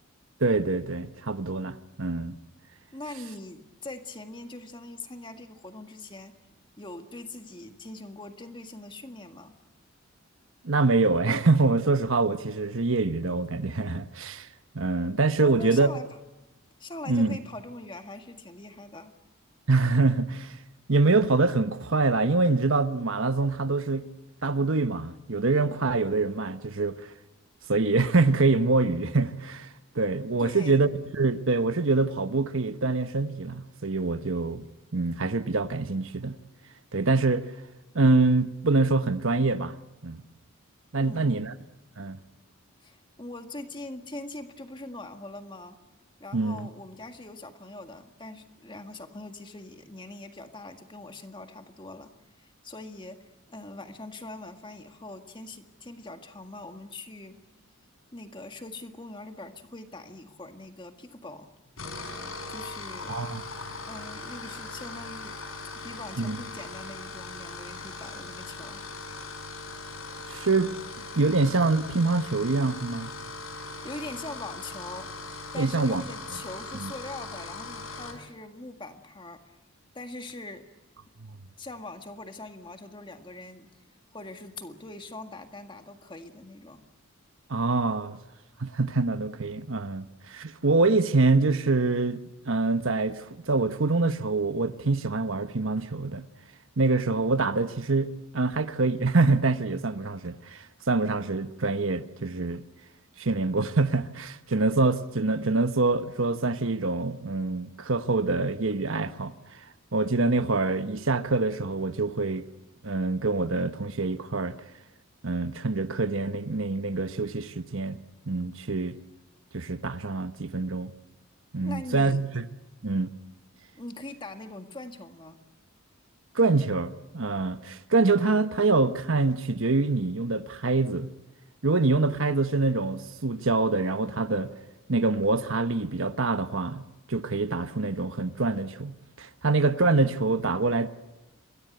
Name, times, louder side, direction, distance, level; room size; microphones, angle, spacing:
voice 1, 0.4-2.3 10.6-14.5 14.7-15.9 17.1-17.4 19.7-20.6 20.9-24.1 24.4-27.1 27.7-29.7 29.9-34.7 34.9-36.4 36.9-37.5 37.9-39.8 40.0-40.2 40.9-41.5 42.0-42.2 46.3-46.7 63.1-63.4 66.2-66.4 70.3-70.7 71.2-73.1 75.6-76.0 76.7-76.9 81.2-81.3 87.5-88.2 88.6-96.2 96.8-102.6 103.2-109.6 109.9-112.5 112.8-114.6 115.2-118.0 118.2-119.0 119.5-120.9 121.5-122.5 122.8-123.1 126.3-131.1 131.6-134.5 134.9-140.9, right 3 dB, 65° right, 1.1 m, -25 dB
voice 2, 2.9-6.3 6.8-9.5 15.4-16.1 16.8-19.1 30.4-30.8 41.0-41.5 42.8-45.8 46.2-52.1 52.4-57.4 58.1-61.5 62.5-63.2 63.9-65.4 65.8-68.8 73.8-75.1 75.5-79.4 79.9-80.7 81.6-83.7 84.1-86.8 121.6-122.2 123.7-125.4, left 2 dB, 20° left, 1.8 m, -42 dB
sound 1, 61.7-78.2, left 3 dB, 80° left, 5.0 m, -40 dB
27.0 x 22.5 x 7.9 m
head